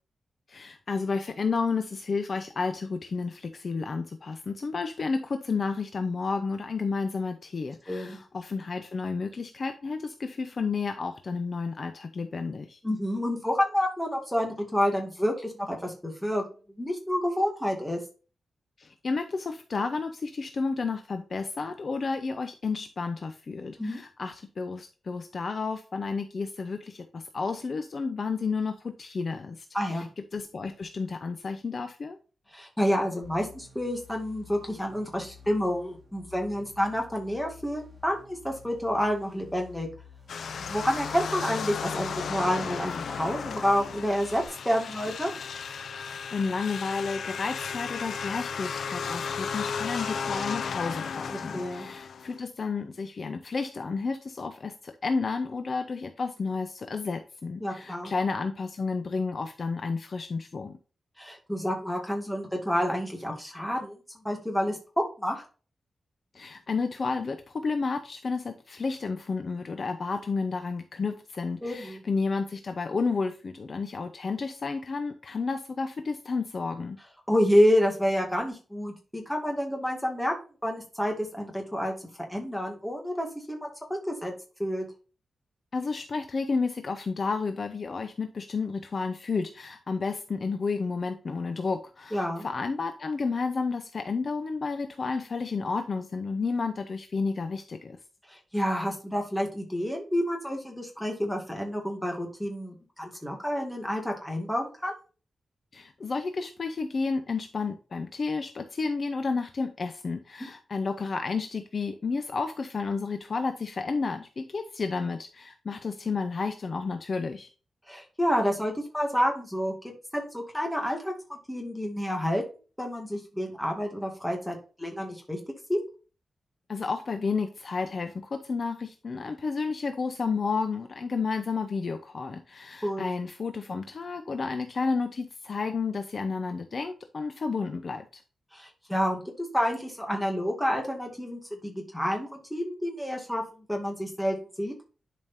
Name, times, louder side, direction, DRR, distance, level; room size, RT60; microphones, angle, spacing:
voice 1, 0.5-12.8 18.8-30.1 30.3-32.2 46.1-60.8 66.3-77.0 85.7-98.0 105.7-117.5 126.7-138.2, left 4 dB, 40° left, 7 dB, 0.7 m, -31 dB
voice 2, 7.9-8.2 12.8-16.4 16.8-18.0 23.8-24.0 29.7-30.1 32.5-39.9 40.6-45.3 51.3-51.9 57.6-58.1 61.2-64.0 64.2-64.8 65.2-65.4 71.6-72.0 77.3-80.3 80.6-84.3 84.6-84.9 92.1-92.5 98.3-104.9 117.9-119.7 120.1-122.4 122.8-125.4 125.7-125.8 132.8-133.0 138.5-143.4 143.7-144.7, equal, 5° left, 1 dB, 2.1 m, -29 dB
sound 1, 33.2-44.5, left 5 dB, 25° right, 3.9 m, -52 dB
sound 2, 40.3-52.4, left 6 dB, 75° left, 0.5 m, -34 dB
10.5 x 5.2 x 2.6 m, 0.35 s
wide cardioid pair, 180°, 0 cm